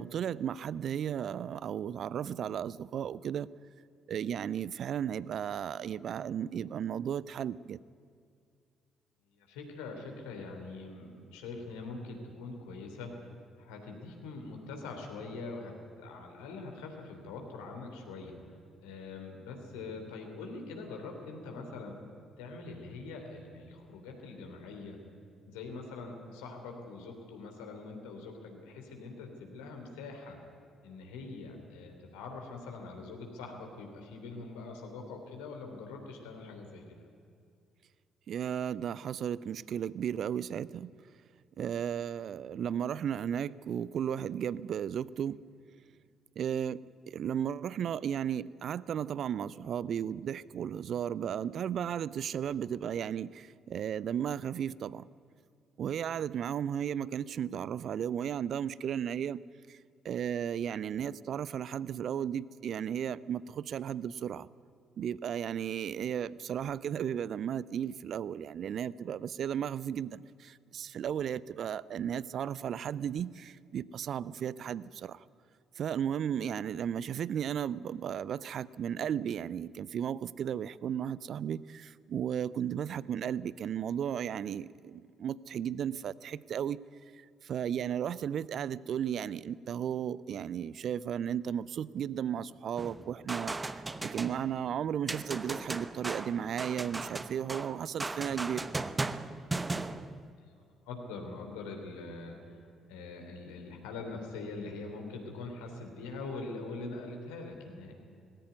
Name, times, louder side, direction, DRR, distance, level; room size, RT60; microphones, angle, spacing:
voice 1, 0.0-3.5 4.1-7.8 38.3-40.9 41.6-45.4 46.4-55.1 55.8-59.4 59.7-59.8 60.0-64.5 65.0-75.2 75.8-86.8 87.1-98.7, right 9 dB, 55° right, 21 dB, 0.5 m, -35 dB
voice 2, 9.4-13.1 13.6-18.3 18.8-21.9 22.4-25.0 25.4-30.4 30.8-37.0 100.4-107.9, left 3 dB, 70° left, 3 dB, 3.3 m, -43 dB
sound 1, 92.8-94.7 95.1-100.3, right 3 dB, 25° right, 1.0 m, -37 dB
19.0 x 17.0 x 9.6 m, 2.3 s
figure-of-eight pair, 45°, 0 cm